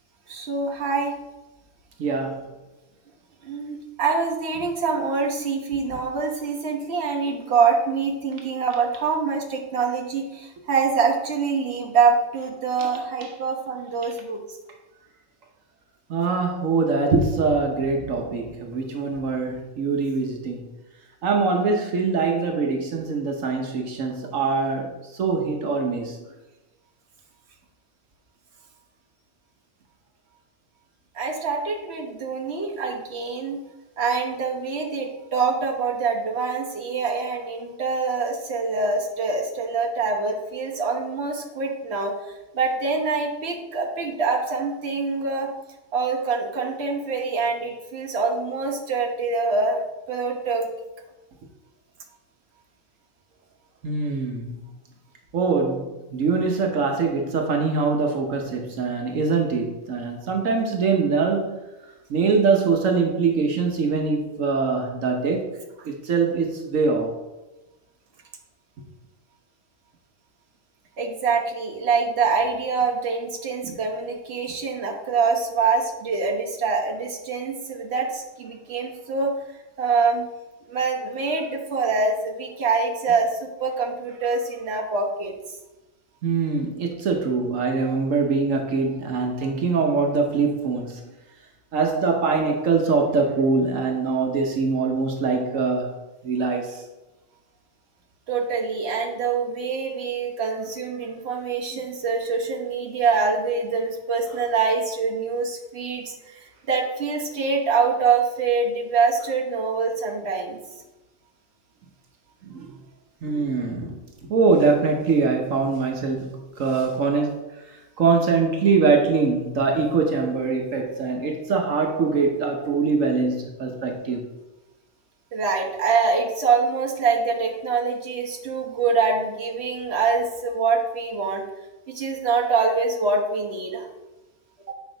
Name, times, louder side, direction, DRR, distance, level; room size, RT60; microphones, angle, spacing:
voice 1, 0.3-1.1 3.4-14.4 31.1-33.6 34.0-42.1 42.5-45.5 45.9-49.8 50.1-50.7 71.0-79.3 79.8-80.3 80.7-85.3 98.3-110.6 125.3-131.4 131.9-133.9 134.7-134.8, right 4 dB, 55° right, 0 dB, 1.3 m, -25 dB
voice 2, 2.0-2.4 12.8-12.9 16.1-20.7 21.2-26.2 53.8-54.6 55.3-61.6 62.1-65.5 65.8-67.2 73.6-73.8 86.2-91.0 91.7-95.9 96.2-96.8 112.5-112.7 113.2-114.0 114.3-124.2, right 4 dB, 80° right, 2 dB, 1.3 m, -23 dB
8.1 x 5.3 x 3.9 m, 1.1 s
omnidirectional pair, 1.3 m